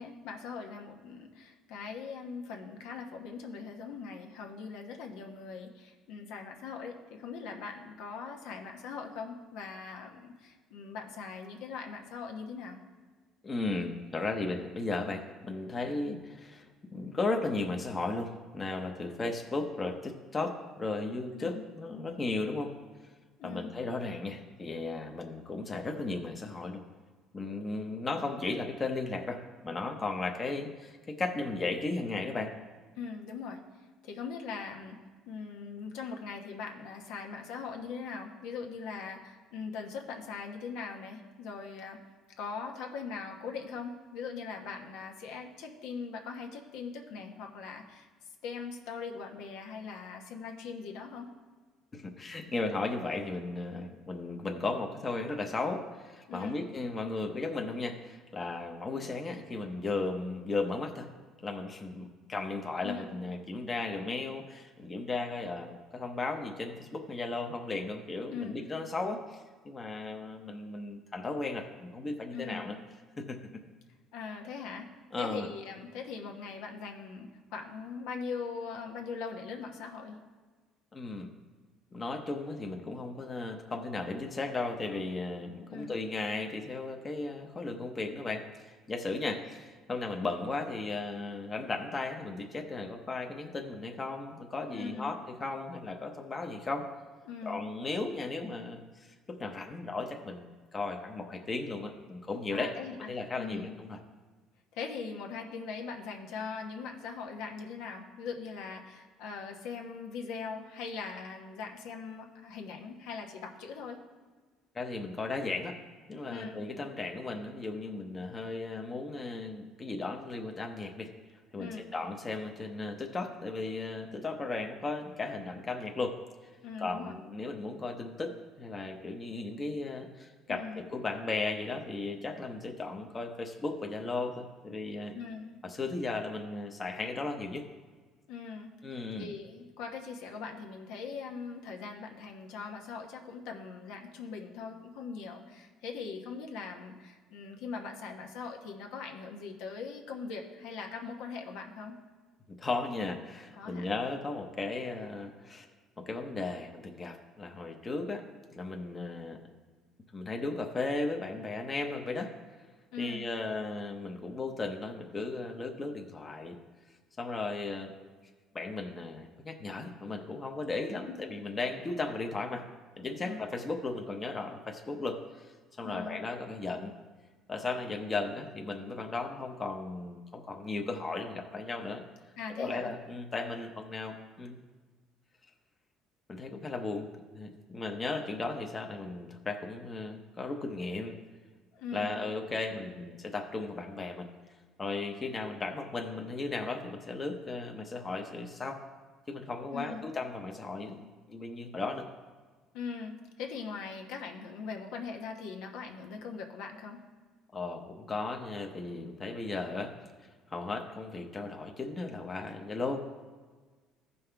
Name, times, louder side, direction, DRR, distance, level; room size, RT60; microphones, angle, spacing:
voice 1, 0.0-12.8 21.3-21.6 23.4-23.7 33.0-33.6 34.0-35.0 35.3-42.0 42.4-48.1 48.4-51.3 56.3-56.6 62.8-63.1 68.3-68.5 72.3-72.6 74.1-74.9 75.2-80.2 85.7-86.0 94.7-95.1 97.3-97.6 102.5-103.1 103.4-103.7 104.7-114.0 116.3-116.6 121.6-121.9 126.6-127.1 130.5-130.8 135.1-135.5 138.3-138.7 139.2-152.0 153.6-153.9 162.9-163.3 173.2-173.4 175.8-176.2 182.4-182.9 191.7-192.2 199.7-200.0 202.7-207.0, left 5 dB, 85° left, 2 dB, 1.1 m, -41 dB
voice 2, 13.4-22.7 23.4-26.8 27.3-32.5 51.9-61.1 61.4-72.8 73.2-73.4 75.1-75.5 80.9-81.3 81.9-96.9 97.4-102.7 103.1-104.0 114.7-115.8 116.1-121.1 121.5-126.2 126.8-135.1 135.6-137.7 138.8-139.3 152.5-155.7 156.0-158.2 158.5-159.4 160.1-162.3 163.0-166.6 167.2-167.9 168.5-172.7 173.0-176.9 177.5-182.0 182.6-184.6 186.3-191.2 191.9-194.3 194.8-198.8 199.3-202.1 207.5-209.9 210.5-213.1, left 3 dB, 20° left, 3 dB, 0.7 m, -36 dB
15.0 x 5.5 x 3.4 m, 1.4 s
cardioid pair, 145°, 0 cm